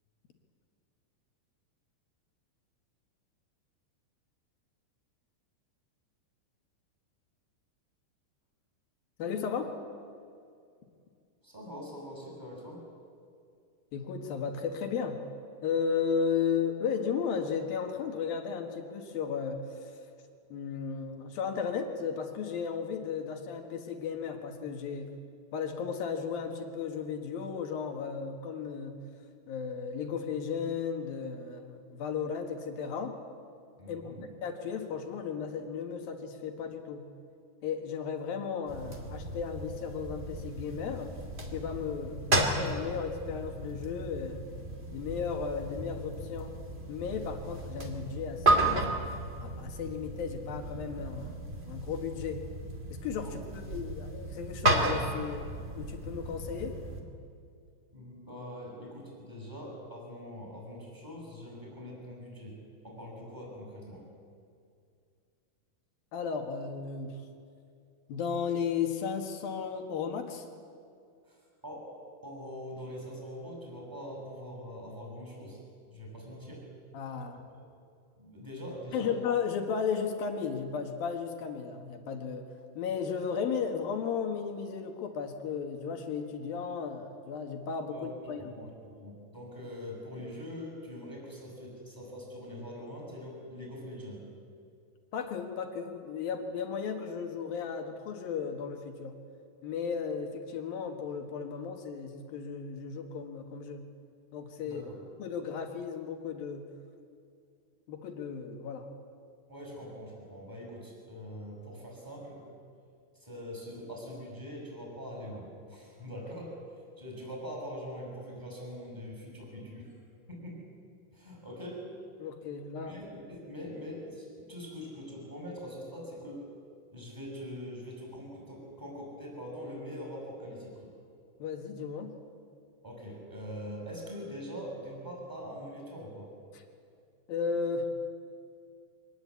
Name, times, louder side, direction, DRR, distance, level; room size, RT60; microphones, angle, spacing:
voice 1, 9.2-9.7 13.9-15.2 15.6-20.0 20.5-25.2 25.5-29.0 29.5-33.2 33.9-34.0 34.4-37.1 37.6-41.1 41.5-44.4 44.9-46.5 46.9-49.1 49.4-52.4 52.9-53.4 53.7-56.8 66.1-67.2 68.1-70.5 76.9-77.5 78.9-82.5 82.8-88.5 95.1-99.1 99.6-103.9 104.3-104.8 105.2-106.7 107.9-108.9 122.2-123.0 131.4-132.2 137.3-137.9, left 6 dB, 60° left, 4 dB, 2.8 m, -35 dB
voice 2, 11.4-12.8 33.8-34.3 53.2-53.3 57.9-62.6 62.8-64.0 71.2-71.9 72.2-75.6 75.9-76.7 78.2-79.1 87.9-88.1 88.5-94.2 104.6-105.0 109.5-112.4 113.2-116.6 117.0-119.9 120.3-120.6 121.1-121.8 122.8-126.4 126.9-130.9 132.8-136.3, equal, 5° right, -2 dB, 6.3 m, -43 dB
kettle on stove on fire, 38.7-57.0, right 2 dB, 45° right, 0.7 m, -33 dB
25.0 x 19.5 x 8.5 m, 2.3 s
omnidirectional pair, 5.8 m